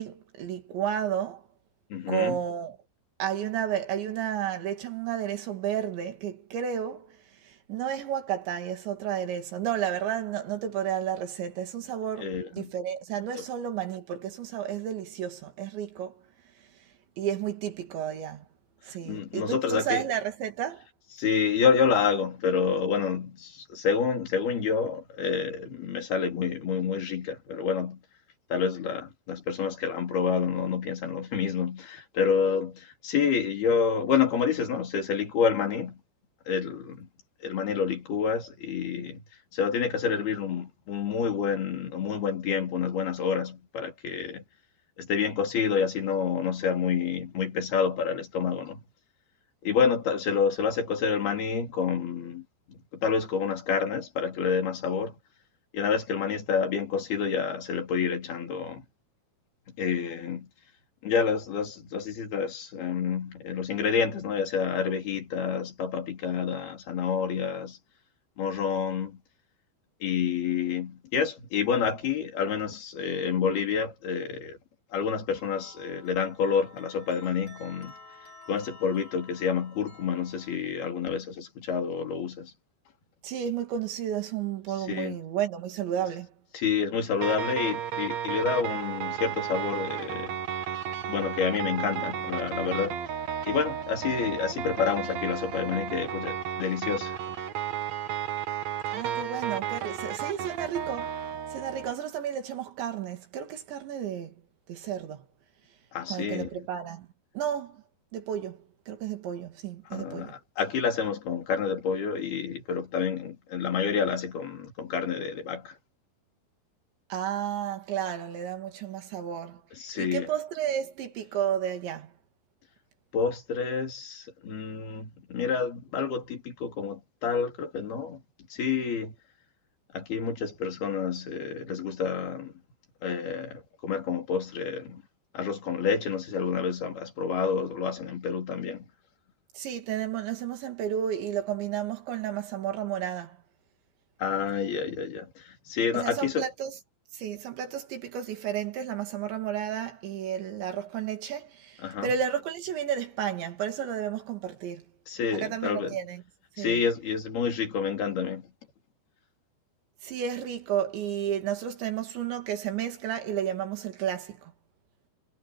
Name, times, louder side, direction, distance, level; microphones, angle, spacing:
voice 1, 0.0-1.4 2.1-2.8 3.2-16.2 17.2-18.5 18.8-20.9 83.2-86.3 98.9-101.2 101.5-104.4 104.7-105.3 106.1-107.1 107.3-107.8 108.1-110.4 117.1-119.6 120.0-122.1 139.5-143.4 145.9-146.7 147.1-154.9 155.3-156.2 156.6-156.8 160.0-164.5, right 9 dB, 80° right, 4.8 m, -32 dB
voice 2, 1.9-2.4 12.2-12.7 13.4-13.5 19.1-20.0 21.2-28.0 28.5-36.0 36.5-37.1 37.4-39.2 39.5-44.4 45.0-48.8 49.6-52.4 52.7-55.2 55.7-58.9 59.8-60.5 61.0-67.8 68.4-69.2 70.0-74.6 74.9-77.9 78.5-82.5 84.9-85.2 86.5-90.3 91.1-93.0 93.4-97.2 105.9-106.6 109.9-115.8 119.8-120.3 123.1-128.2 128.5-129.1 129.9-132.5 133.0-135.0 135.3-138.9 144.2-146.5 151.8-152.1 155.1-156.0 156.6-158.5, left 6 dB, 60° left, 5.5 m, -28 dB
sound 1, 75.3-80.6, left 2 dB, 30° left, 8.1 m, -51 dB
sound 2, 87.2-101.9, right 9 dB, 60° right, 1.9 m, -33 dB
omnidirectional pair, 5.1 m